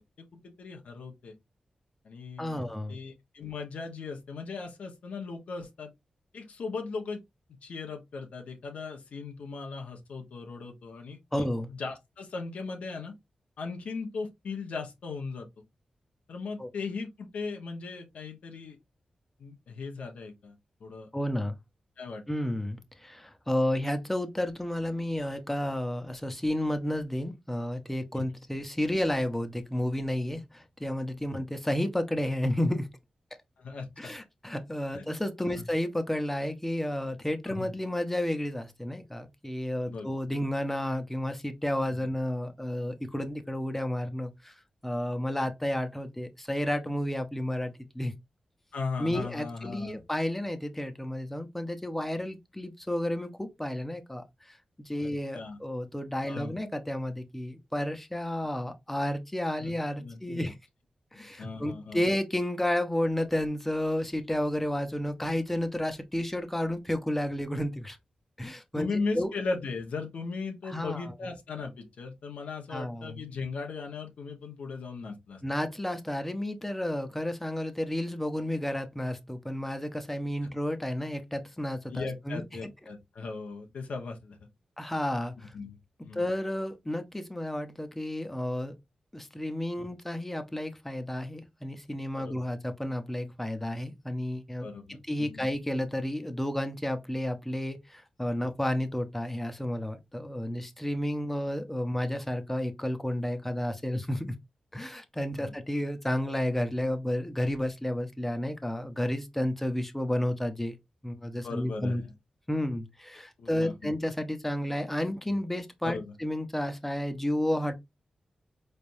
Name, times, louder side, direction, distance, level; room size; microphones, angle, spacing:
voice 1, 0.2-1.4 2.0-5.9 6.3-7.2 7.6-13.1 13.6-15.5 16.3-18.8 19.4-21.1 22.0-22.2 28.2-28.3 33.6-34.1 34.9-35.0 37.5-37.7 39.9-40.1 48.7-50.0 55.0-55.6 56.2-56.5 59.6-60.5 61.1-62.0 68.8-75.4 81.9-84.4 85.4-85.8 86.0-86.2 89.8-89.9 92.1-92.3 94.6-95.4 105.4-105.5 111.4-112.1 113.4-113.9 115.8-116.1, left 4 dB, 80° left, 1.0 m, -38 dB
voice 2, 2.4-3.0 11.3-11.7 16.6-16.7 21.1-21.6 22.3-32.9 34.0-44.5 44.8-48.1 49.0-60.5 61.1-68.0 68.4-68.9 69.1-69.4 70.7-71.1 72.7-73.1 75.4-82.4 84.8-85.5 86.1-88.7 89.1-104.4 104.7-110.8 111.0-112.0 112.5-117.7, left 1 dB, 10° left, 0.9 m, -31 dB
4.3 x 3.4 x 2.6 m
cardioid pair, 65°, 2 cm